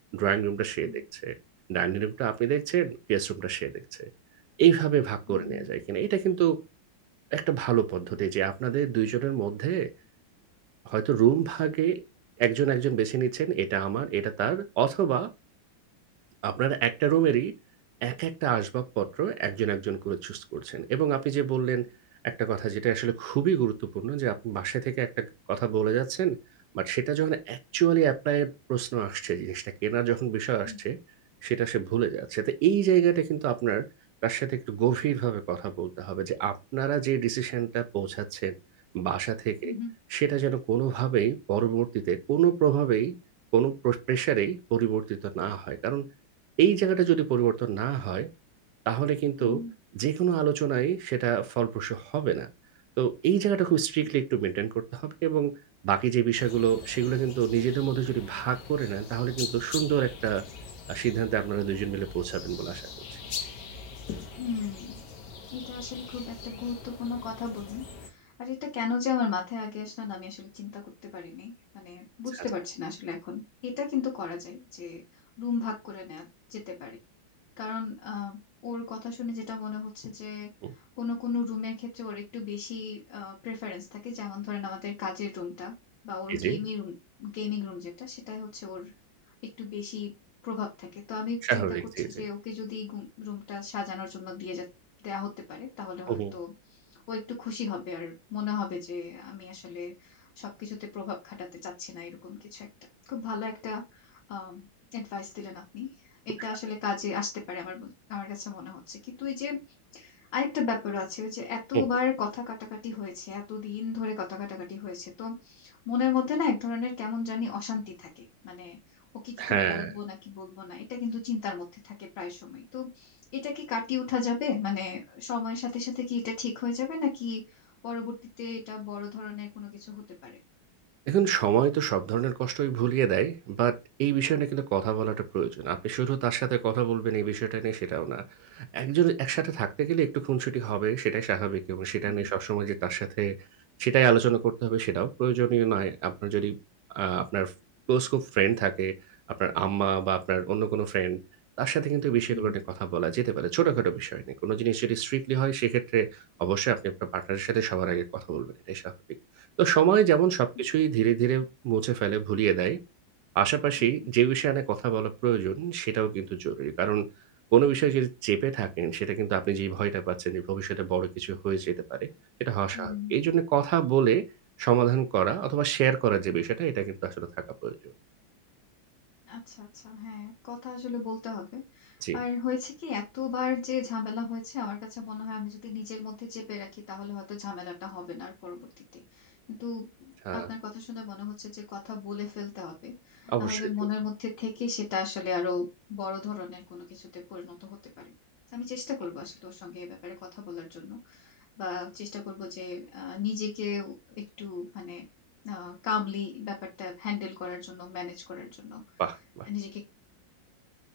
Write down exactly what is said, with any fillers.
Drawing রুমটা সে দেখছে, dining রুমটা আপনি দেখছেন, গেস্ট রুমটা সে দেখছে। এইভাবে ভাগ করে নেয়া যায় কিনা? এটা কিন্তু একটা ভালো পদ্ধতি যে আপনাদের দুই জনের মধ্যে হয়তো রুম ভাগে একজন, একজন বেছে নিচ্ছেন, এটা আমার, এটা তার। অথবা আপনারা একটা রুমেরই এক একটা আসবাবপত্র একজন, একজন করে চুজ করছেন। এবং আপনি যে বললেন একটা কথা যেটা আসলে খুবই গুরুত্বপূর্ণ যে আপনি বাসায় থেকে একটা কথা বলে যাচ্ছেন, বাট সেটা যখন অ্যাকচুয়ালি এপ্লাই এর প্রশ্ন আসছে, জিনিসটা কেনার যখন বিষয় আসছে, সেটা সে ভুলে যাচ্ছে। তো এই জায়গাটা কিন্তু আপনার তার সাথে একটু গভীরভাবে কথা বলতে হবে যে আপনারা যে ডিসিশনটা পৌঁছাচ্ছেন বাসা থেকে, হু, হু। সেটা যেন কোনোভাবেই পরবর্তীতে কোনো প্রভাবেই, কোনো প্র প্রেশারেই পরিবর্তিত না হয়। কারণ এই জায়গাটা যদি পরিবর্তন না হয়, তাহলে কিন্তু হুম। যেকোনো আলোচনায় সেটা ফলপ্রসূ হবে না। তো এই জায়গাটা খুব স্ট্রিক্টলি একটু মেইনটেইন করতে হবে এবং বাকি যে বিষয়গুলো, সেগুলো কিন্তু নিজেদের মধ্যে যদি ভাগ করে নেন, তাহলে কিন্তু সুন্দর একটা আ সিদ্ধান্তে আপনারা দুই জন মিলে পৌঁছাবেন বলে আশা করছি। হুম, এটা আসলে খুব একটা গুরুত্বপূর্ণ কথা বললেন। আর এটা কেন যে আমার মাথায় আগে আসলো না আমি আসলে চিন্তা করতে পারিনি। মানে আচ্ছা, বুঝতে আচ্ছা। পারছি না আসলে এখন। এটা কিন্তু করা যায় যে রুম ভাগ করে নেয়া যেতে পারে। কারণ আ ওর কথা শুনে যেটা মনে হচ্ছে যে হুম, কোন, কোন রুমের ক্ষেত্রে ওর একটু বেশি আ প্রেফারেন্স থাকে। যেমন ধরেন আমাদের কাজের রুমটা বা ওর জি, জি। গেমিং রুম গেমিং রুম যেটা সেটাই হচ্ছে ওর একটু বেশি প্রভাব থাকে। তো আমি চিন্তা স্বাভাবিক। জি, করছি জি। যে ওকে যদি গুম রুমটা সাজানোর জন্য দিয়ে যা দেয়া হতে পারে তাহলে হু, হু। হয়তো ও একটু খুশি হবে আর মনে হবে যে আমি আসলে সবকিছুতে প্রভাব খাটাতে চাচ্ছি না এরকম কিছু একটা। খুব ভালো একটা আম অ্যাডভাইস দিলেন আপনি। এটা আসলে কাজে আসতে পারে আমার ম আমার কাছে মনে হচ্ছে। কিন্তু এই যে আরেকটা ব্যাপারও আছে ওই যে হুম, এতবার কথা কাটাকাটি হয়েছে, এতদিন ধরে কথা কাটাকাটি হয়েছে। তো মনের মধ্যে না এক ধরনের কেমন জানি অশান্তি থাকে। মানে ওকে কি হ্যাঁ। বলবো নাকি বলবো না এটা কিন্তু চিন্তার মধ্যে থাকে প্রায় সময়। তো এটা কি কাটিয়ে উঠা যাবে? মানে সময়ের সাথে, সাথে কি এটা ঠিক হয়ে যাবে নাকি পরবর্তীতে এটা বড় ধরনের কোনো কিছু হতে পারে? দেখুন সময় তো সব ধরনের কষ্টই ভুলিয়ে দেয়। বাট এই বিষয় নিয়ে কিন্তু কথা বলাটা প্রয়োজন। আপনি শুধু তার সাথে কথা বলবেন এই বিষয়টা নিয়ে সেটাও না। একজন একসাথে থাকতে গেলে একটু খুনসুটি হবে সেটাই স্বাভাবিক এবং সেটা নিয়ে সবসময় যে তার সাথে সেটাই আলোচনা করতে হবে সেটাও প্রয়োজনীয় নয়। আপনার যদি আ আপনার ক্লোজ খুব ফ্রেন্ড থাকে, আপনার আম্মা বা আপনার অন্য কোনো ফ্রেন্ড তার সাথে কিন্তু এই বিষয়গুলো নিয়ে কথা বলা যেতে পারে। ছোটখাটো বিষয় নিয়ে। কোনো জিনিস যদি স্ট্রিক্টলি হয় সেক্ষেত্রে অবশ্যই আপনি আপনার পার্টনারের সাথে সবার আগে কথা বলবেন। এটাই স্বাভাবিক। তো সময় যেমন সবকিছুই ধীরে, ধীরে মুছে ফেলে, ভুলিয়ে দেয়। পাশাপাশি যে বিষয়ে নিয়ে কথা বলা প্রয়োজন সেটাও কিন্তু জরুরি। কারণ কোনো বিষয় যদি চেপে থাকেন সেটা কিন্তু আপনি যে ভয়টা পাচ্ছেন যে ভবিষ্যতে বড় কিছু হয়ে যেতে পারে, এটা হওয়া হুম। স্বাভাবিক। এইজন্য কথা বলে সমাধান করা অথবা শেয়ার করার যে বিষয়টা এটা কিন্তু আসলে থাকা প্রয়োজন। আচ্ছা, আচ্ছা। হ্যাঁ, কথা আসলে বলতে হবে। জি। আর হয়েছে কি এতবার যে ঝামেলা হয়েছে আমার কাছে মনে হয় আমি যদি নিজের মধ্যে চেপে রাখি তাহলে হয়তো ঝামেলাটা হবে না আর পরবর্তীতে। কিন্তু হ্যাঁ, আপনার কথা শুনে মনে হচ্ছে যে কথা বলে ফেলতে হবে। নাহলে অবশ্যই। মনের মধ্যে থেকে সেটা আসলে আরো বড় ধরনের কোনো কিছুতে পরিণত হতে পারে। আমি চেষ্টা করব আসলে ওর সঙ্গে এ ব্যাপারে কথা বলার জন্য। বা চেষ্টা করব যে আ নিজেকেও একটু মানে আ কামলি ব্যাপারটা হ্যান্ডেল করার জন্য, ম্যানেজ করার জন্য। বাহ! বাহ! নিজেকে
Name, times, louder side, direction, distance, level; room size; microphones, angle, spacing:
voice 1, 0.1-1.4 1.7-4.1 4.6-6.6 7.3-9.9 10.9-12.0 12.4-15.3 16.4-17.5 18.0-21.9 22.2-26.4 26.7-31.0 31.4-33.9 34.2-38.5 38.9-39.7 40.1-43.2 43.5-46.1 46.6-48.3 48.9-49.6 49.9-52.5 53.0-55.5 55.8-60.4 60.9-62.8 80.6-80.7 86.3-86.6 91.4-92.2 96.1-96.3 111.7-111.8 119.4-119.9 131.1-138.2 138.5-143.4 143.8-146.6 146.9-147.5 147.9-149.0 149.4-151.2 151.6-158.9 159.6-162.8 163.4-167.1 167.5-172.1 172.4-174.2 174.6-177.3 177.6-177.9 182.0-182.2 190.2-190.5 193.3-193.7 209.0-209.5, right 10 dB, 75° right, 1.0 m, -26 dB
voice 2, 5.3-5.7 30.6-30.8 39.6-39.9 49.4-49.7 54.0-54.1 64.4-65.0 65.5-75.0 75.4-77.0 77.6-80.5 81.0-85.7 86.0-88.9 89.6-90.1 90.4-91.6 92.1-94.7 95.0-96.8 97.1-102.7 103.1-104.7 104.9-105.9 106.3-109.6 109.9-118.8 119.2-130.4 142.0-142.3 152.3-152.6 163.8-163.9 172.7-173.1 179.3-198.1 198.5-205.1 205.4-208.8 209.5-209.8, left 6 dB, 90° left, 1.7 m, -35 dB
sound 1, 56.3-68.1, left 6 dB, 70° left, 1.2 m, -41 dB
4.3 x 3.0 x 2.6 m
omnidirectional pair, 2.1 m